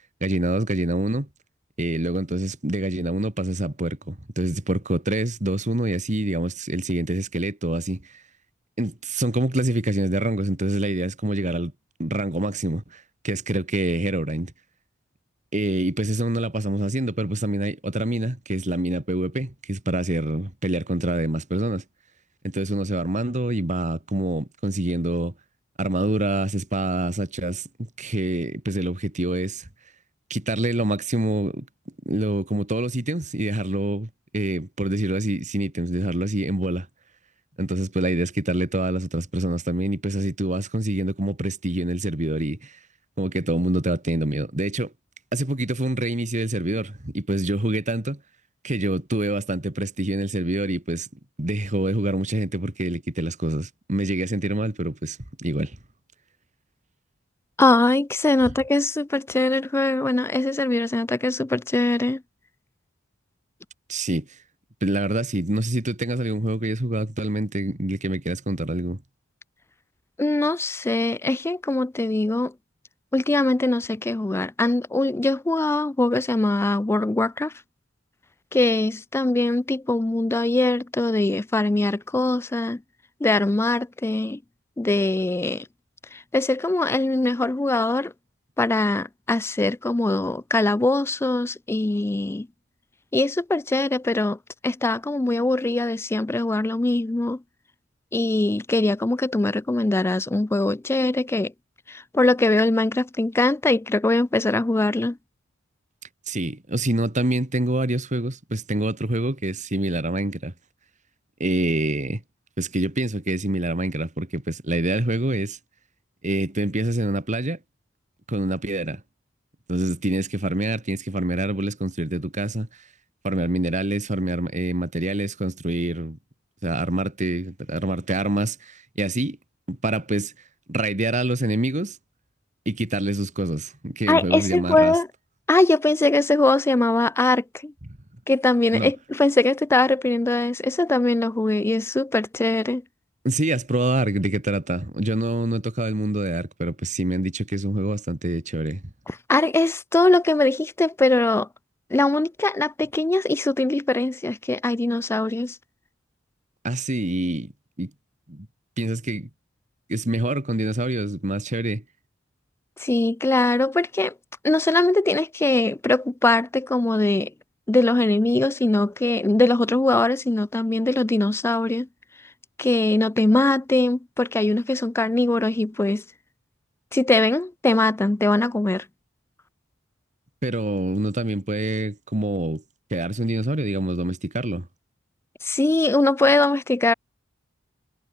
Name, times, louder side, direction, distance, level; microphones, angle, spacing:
voice 1, 0.2-1.3 1.8-8.1 8.8-11.7 12.0-14.5 15.5-21.8 22.4-25.3 25.8-27.7 28.0-29.7 30.3-31.7 32.1-36.9 37.6-42.8 43.2-44.9 45.3-48.2 48.6-51.1 51.4-55.7 63.9-64.3 64.8-69.0 106.3-110.5 111.4-112.2 112.6-115.6 116.2-117.6 118.3-119.0 119.7-122.7 123.2-126.2 126.6-129.4 129.7-130.3 130.7-132.0 132.7-134.9 138.7-138.9 143.2-148.9 156.6-157.5 157.8-157.9 158.3-158.5 158.8-159.3 159.9-161.8 180.4-182.6 182.9-184.7, right 1 dB, 40° right, 2.4 m, -26 dB
voice 2, 57.6-62.2 70.2-72.5 73.1-77.5 78.5-82.8 83.2-84.4 84.8-85.7 86.1-88.1 88.6-92.5 93.1-94.4 94.6-97.4 98.1-101.5 101.9-105.2 134.1-135.1 135.5-137.7 138.3-142.8 149.1-151.5 151.9-155.6 162.8-164.1 164.4-167.3 167.7-171.9 172.6-176.0 176.9-178.9 185.4-186.9, left 2 dB, 15° left, 0.3 m, -21 dB
head